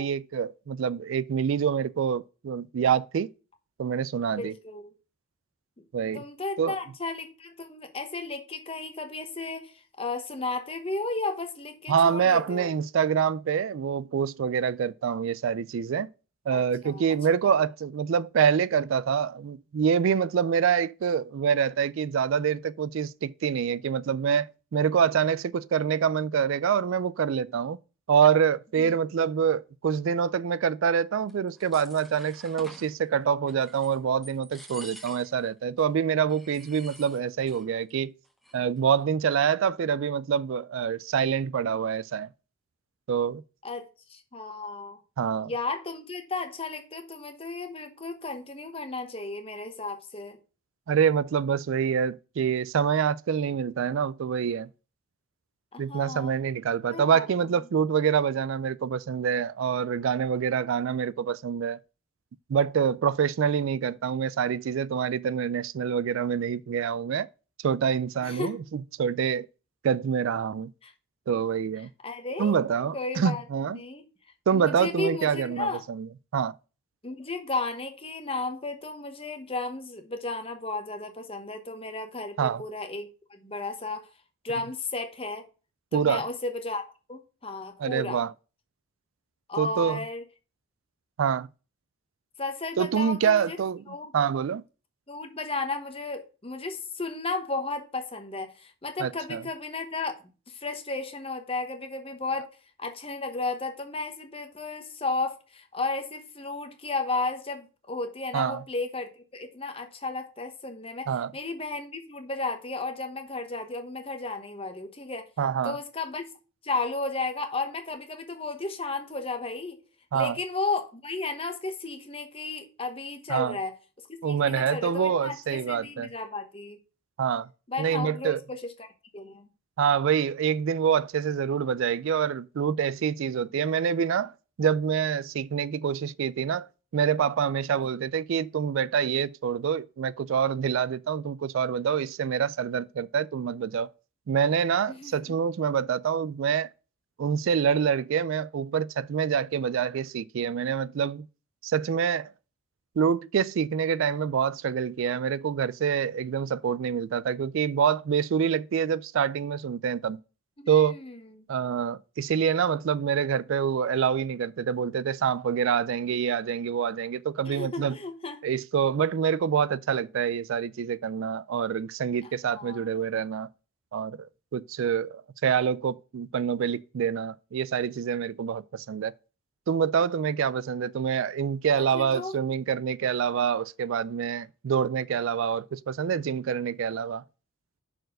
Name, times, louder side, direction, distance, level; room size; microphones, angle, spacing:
voice 1, 0.0-3.3 3.8-4.5 5.9-6.2 6.6-6.8 11.9-16.1 16.5-27.8 28.1-38.1 38.5-42.3 43.1-43.4 45.2-45.5 50.9-54.7 55.8-61.8 62.5-67.3 67.6-69.5 69.8-70.7 71.3-71.9 72.4-73.8 74.5-76.1 76.3-76.6 82.4-82.6 85.9-86.2 87.8-88.3 89.6-90.0 91.2-91.5 92.8-93.8 94.1-94.6 99.0-99.4 108.3-108.6 111.1-111.3 115.4-115.8 120.1-120.4 123.3-123.6 124.2-126.1 127.2-127.5 127.8-128.4 129.8-134.3 134.6-136.7 136.9-143.9 144.3-146.7 147.2-151.3 151.6-152.3 153.0-160.2 160.7-161.0 161.5-168.0 168.4-173.5 173.9-179.1 179.7-187.2, right 7 dB, 70° right, 0.3 m, -26 dB
voice 2, 4.2-4.9 6.1-12.7 16.5-17.1 17.4-17.5 28.8-28.9 43.6-45.0 45.4-50.4 55.7-56.3 56.9-57.3 68.2-68.5 70.8-70.9 72.0-72.6 72.9-73.4 73.7-74.0 74.5-75.8 77.0-84.1 84.4-85.5 85.9-88.2 89.5-90.2 92.4-93.6 93.9-94.1 95.1-100.1 100.5-115.3 115.6-116.2 116.6-119.8 120.1-123.7 124.1-126.8 127.7-128.9 129.1-129.5 144.9-145.1 160.6-161.4 167.4-168.4 172.4-172.9 181.8-182.3, left 3 dB, 25° left, 1.0 m, -34 dB
sound 1, 31.3-32.9 33.5-34.0 34.2-35.5 35.8-35.9 36.3-37.6 37.9-38.0 38.3-38.8, equal, ahead, 1.4 m, -48 dB
6.3 x 4.4 x 6.5 m
head